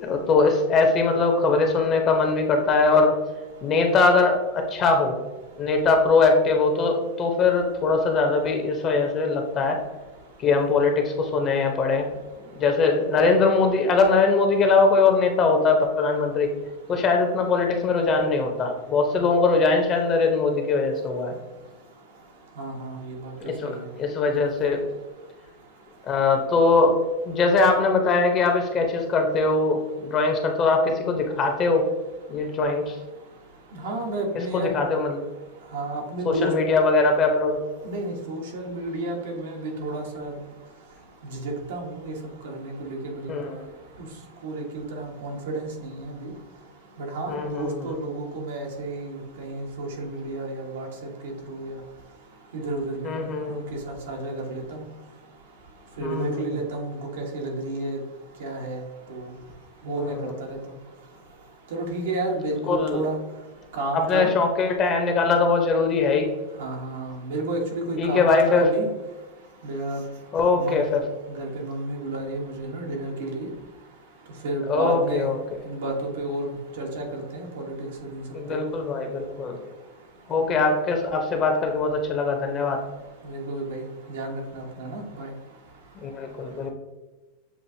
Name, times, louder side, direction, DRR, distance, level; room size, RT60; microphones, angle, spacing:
voice 1, 0.0-3.1 3.6-5.2 5.6-9.8 10.4-12.1 12.4-16.5 16.9-21.3 23.5-23.7 24.0-24.8 26.1-27.0 27.2-31.9 32.3-33.0 34.5-35.2 36.4-37.6 43.3-43.6 47.3-47.9 53.0-53.6 56.0-56.5 59.9-60.3 62.5-63.0 64.1-66.3 68.0-68.7 70.3-71.0 74.7-75.4 78.3-79.6 80.3-82.8 86.0-86.7, left 4 dB, 30° left, 4 dB, 0.8 m, -21 dB
voice 2, 22.6-23.3 23.6-23.8 33.7-34.8 35.7-36.5 37.8-40.3 41.4-42.1 42.4-43.3 44.4-46.3 47.0-50.9 51.2-51.8 52.5-53.2 53.5-54.8 56.0-58.0 58.4-58.8 59.1-59.3 59.8-60.6 61.7-63.2 63.7-64.3 66.6-68.9 69.6-70.0 70.5-70.8 71.4-73.5 74.4-75.3 75.6-76.5 76.8-77.7 78.0-78.2 83.2-83.8 84.1-85.3, right 2 dB, 80° right, 1 dB, 1.1 m, -31 dB
7.2 x 2.6 x 2.7 m, 1.1 s
supercardioid pair, 130°, 0 cm